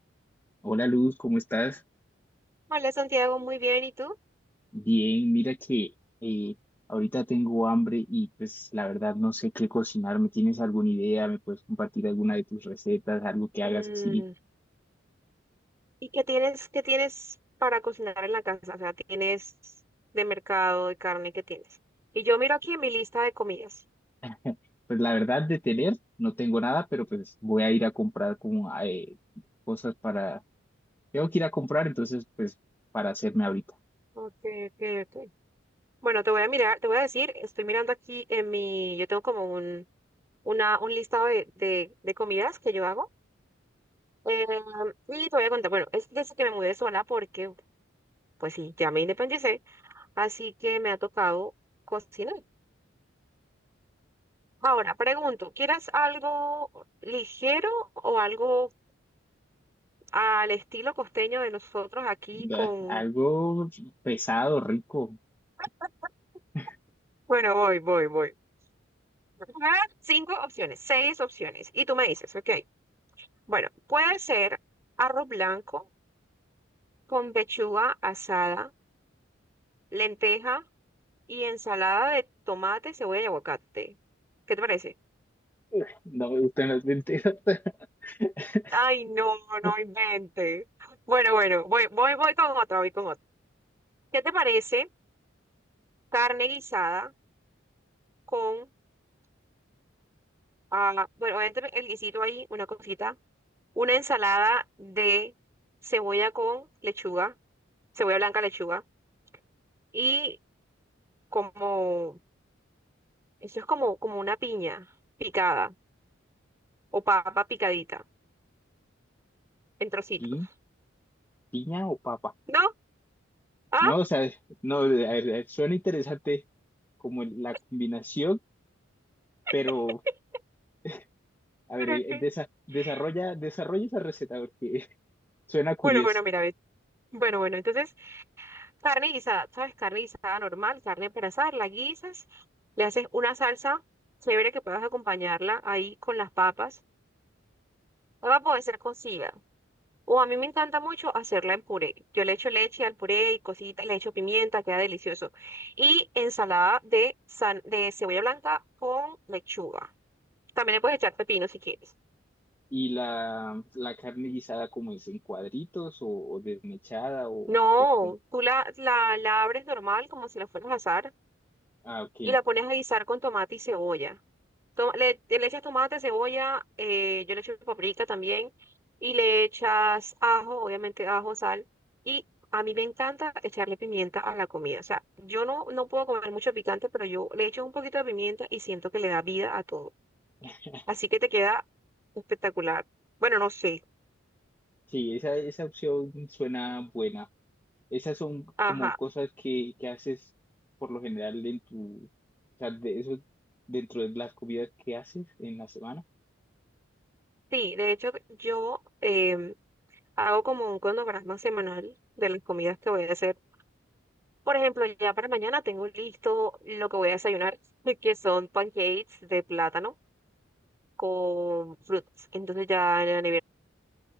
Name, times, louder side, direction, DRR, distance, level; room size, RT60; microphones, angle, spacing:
voice 1, 0.6-1.8 4.7-5.9 6.2-6.5 6.9-14.2 24.2-24.6 24.9-29.2 29.7-30.4 31.1-32.5 32.9-33.6 62.4-65.2 66.5-66.8 85.7-87.6 88.0-88.8 89.6-89.7 120.2-120.5 121.5-122.3 123.8-124.3 124.6-126.4 127.0-128.4 129.5-130.0 130.8-131.0 131.7-134.9 135.5-136.2 162.7-167.5 171.8-172.3 190.4-190.8 194.9-197.3 197.9-200.2 200.8-202.1 202.6-203.2 203.7-206.0, equal, 10° left, 1.6 m, -29 dB
voice 2, 2.7-4.2 13.6-14.3 16.0-17.3 17.6-19.5 20.1-21.6 22.1-23.7 34.2-35.3 36.0-39.8 40.5-43.1 44.2-47.6 48.4-49.6 50.0-51.5 51.9-52.4 54.6-58.7 60.1-63.0 65.6-65.9 67.3-68.3 69.5-72.6 73.2-74.6 75.0-75.8 77.1-78.7 79.9-80.6 81.3-84.0 84.5-84.9 88.7-93.2 94.1-94.9 96.1-97.1 98.3-98.7 100.7-103.2 103.8-105.3 105.8-107.3 108.0-108.8 109.9-110.4 111.3-112.2 113.4-114.9 115.2-115.8 116.9-118.0 119.8-120.2 122.5-122.7 123.7-123.9 129.5-129.6 131.9-132.2 132.8-132.9 135.8-136.5 137.1-142.4 142.8-143.8 144.3-146.8 148.2-149.3 150.1-159.9 160.6-161.8 167.5-171.1 172.2-174.2 174.8-178.5 179.0-181.6 182.1-182.2 182.5-189.9 190.9-191.6 192.3-192.8 193.2-193.8 198.6-199.0 207.5-209.6 210.2-213.3 214.5-217.6 217.8-219.9 221.0-222.0 222.3-223.4, right 2 dB, 15° right, 3.4 m, -28 dB
open air
head